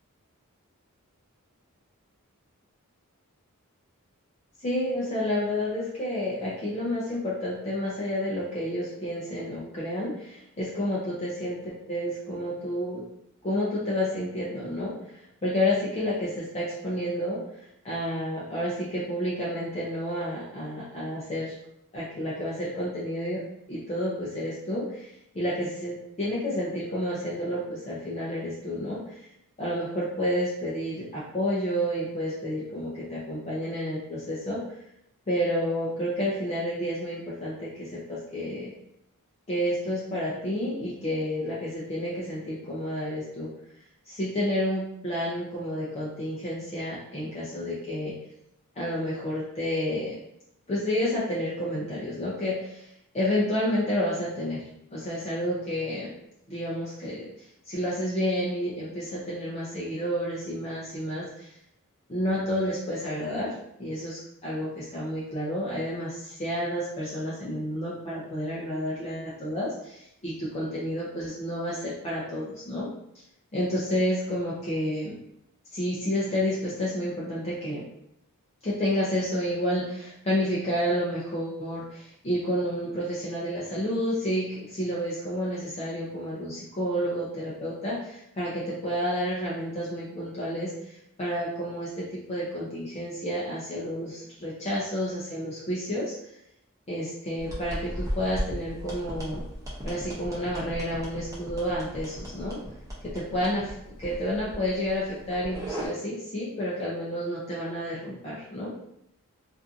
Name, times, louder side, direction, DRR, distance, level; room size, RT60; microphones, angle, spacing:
voice 1, 4.6-13.0 13.4-17.4 17.8-21.6 21.9-23.4 23.7-29.2 29.6-34.6 35.3-38.7 39.5-43.5 44.1-48.1 48.8-50.2 50.7-52.9 53.1-54.6 54.9-56.1 56.5-57.3 57.7-61.5 62.1-63.5 63.8-72.9 73.5-75.1 75.7-77.8 78.6-96.1 96.9-99.4 99.8-102.6 103.0-108.7, equal, 30° left, -7 dB, 0.5 m, -30 dB
sound 1, 97.4-105.9, equal, 15° right, 0.7 m, -37 dB
2.6 x 2.5 x 2.4 m, 0.77 s
head